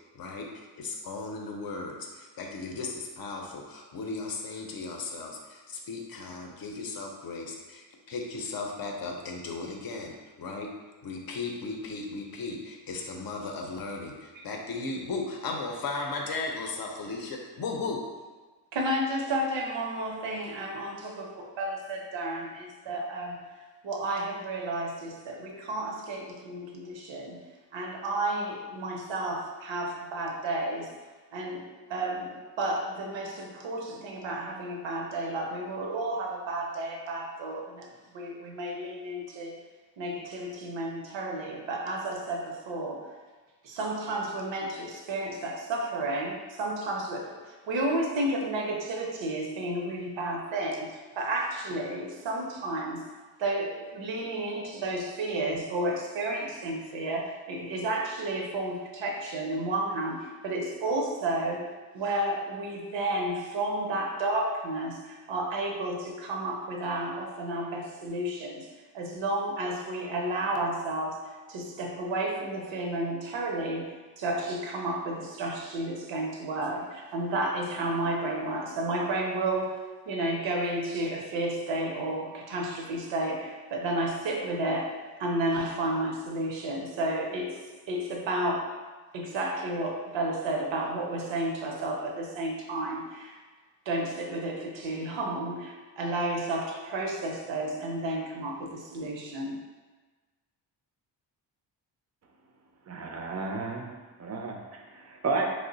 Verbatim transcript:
right? It's all in the words. That can, this is powerful. What are y'all saying to yourselves? Speak kind, give yourself grace, pick yourself back up and do it again, right? Repeat, repeat, repeat. It's the mother of learning. Back to you. Boo, I'm going to fire my daggone self, Felicia. Boo, boo. Can I just add in one more thing um, on top of what Bella said, Darren, is that um, what I have realised is that we can't escape the human condition, and I myself have bad days, and um, but the most important thing about having a bad day, like we will all have a bad day, a bad thought, and we, we may lean into negativity momentarily, but as I said before, sometimes we're meant to experience that suffering, sometimes we're We always think of negativity as being a really bad thing, but actually sometimes though leaning into those fears or experiencing fear is actually a form of protection in one hand, but it's also where we then, from that darkness, are able to come up with our, often our best solutions, as long as we allow ourselves to step away from the fear momentarily to actually come up with a strategy that's going to work. And that is how my brain works. So my brain will, you know, go into a fear state or catastrophe state, but then I sit with it and then I find my solution. So it's it's about exactly what Bella said about what we're saying to ourselves, but at the same time, don't sit with it for too long. Allow yourself to process those and then come up with a solution.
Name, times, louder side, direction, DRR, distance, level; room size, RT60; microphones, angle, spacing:
voice 1, 0.1-10.7 11.0-18.0, left 3 dB, 55° left, 1 dB, 0.5 m, -36 dB
voice 2, 18.7-23.4 23.8-27.4 27.7-30.9 31.3-39.6 40.0-43.1 43.6-53.0 53.4-61.7 61.9-68.7 68.9-71.2 71.5-79.8 80.1-87.6 87.9-88.7 89.1-93.4 93.9-99.6, right 1 dB, 85° right, 0 dB, 0.7 m, -32 dB
voice 3, 102.9-105.5, right 3 dB, 40° right, 2 dB, 0.4 m, -33 dB
3.0 x 2.1 x 3.8 m, 1.3 s
wide cardioid pair, 135°, 43 cm